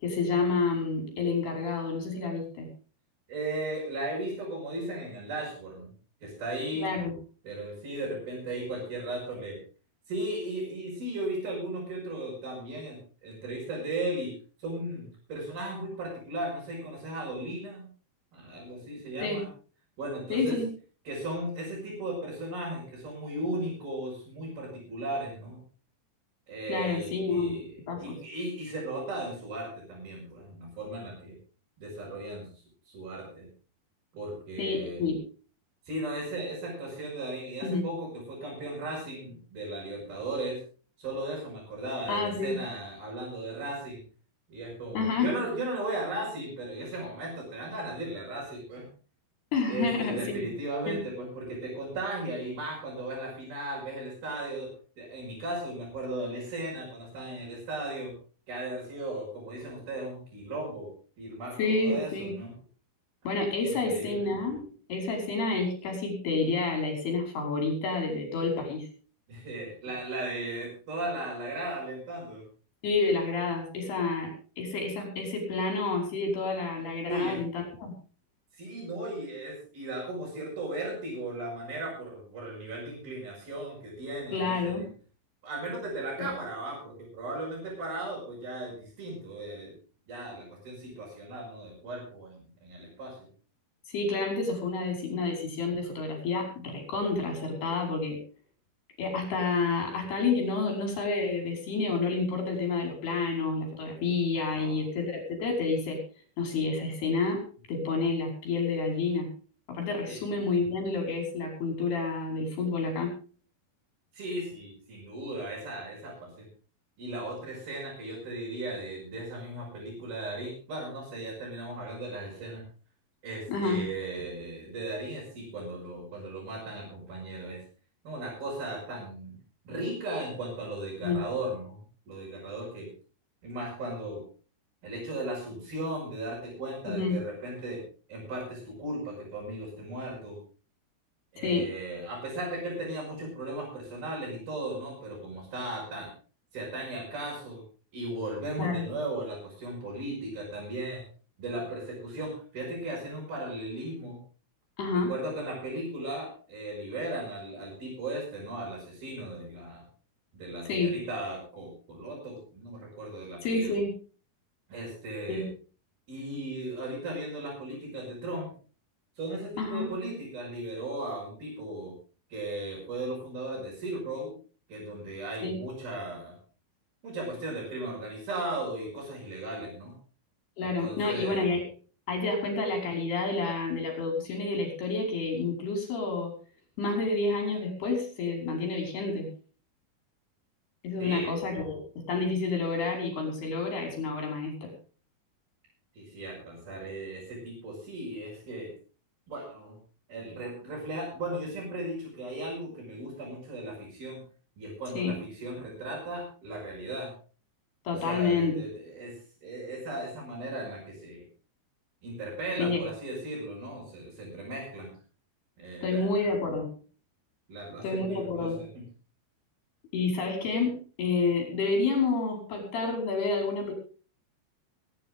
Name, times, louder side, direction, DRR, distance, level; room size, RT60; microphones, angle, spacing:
voice 1, 0.0-2.7 6.8-7.1 19.2-19.4 20.3-20.7 26.7-27.6 27.9-28.2 34.6-35.2 37.6-37.8 42.1-42.6 44.9-45.4 49.5-50.5 50.9-51.0 61.6-62.3 63.3-64.6 64.9-68.9 72.8-77.9 84.3-84.9 86.2-86.3 93.9-98.2 99.0-106.0 106.4-107.4 107.7-109.3 109.7-113.1 123.5-123.9 131.0-131.2 136.9-137.2 141.4-141.7 148.6-148.9 154.8-155.1 160.7-160.9 163.4-163.9 165.3-165.5 169.6-169.9 175.4-175.6 180.6-181.6 182.1-186.3 186.8-189.3 190.8-194.7 205.0-205.2 207.9-208.6 212.6-212.8 215.8-216.7 217.8-218.6 219.9-223.7, left 3 dB, 85° left, 2 dB, 7.3 m, -29 dB
voice 2, 3.3-5.9 6.2-6.9 7.4-9.6 10.1-14.3 14.6-17.9 18.3-19.5 20.0-20.6 21.0-25.6 26.5-27.7 28.0-31.4 31.8-32.5 32.9-33.5 34.1-35.1 35.8-40.6 41.0-44.0 44.5-48.9 49.7-54.7 55.0-58.2 58.5-60.9 61.2-62.5 63.6-64.3 69.3-72.4 77.1-77.4 78.6-84.8 85.4-89.7 90.1-93.3 104.5-104.8 110.1-110.7 114.1-116.4 117.0-122.6 123.2-127.6 128.0-129.4 129.6-131.8 132.1-132.9 133.4-134.2 134.8-137.8 138.1-140.4 141.3-146.1 146.5-147.6 147.9-151.1 151.4-154.2 155.1-159.8 160.3-163.8 164.7-165.5 166.1-168.5 169.2-171.9 172.3-174.4 174.7-176.4 177.0-179.9 180.6-181.5 191.0-191.5 195.9-198.7 199.3-199.8 200.1-204.2 204.6-207.1 207.9-209.1 209.4-211.2 212.0-214.9 215.6-216.3 217.5-218.8, right 1 dB, 70° right, -5 dB, 8.0 m, -36 dB
24.0 x 10.5 x 3.8 m, 0.39 s
omnidirectional pair, 4.5 m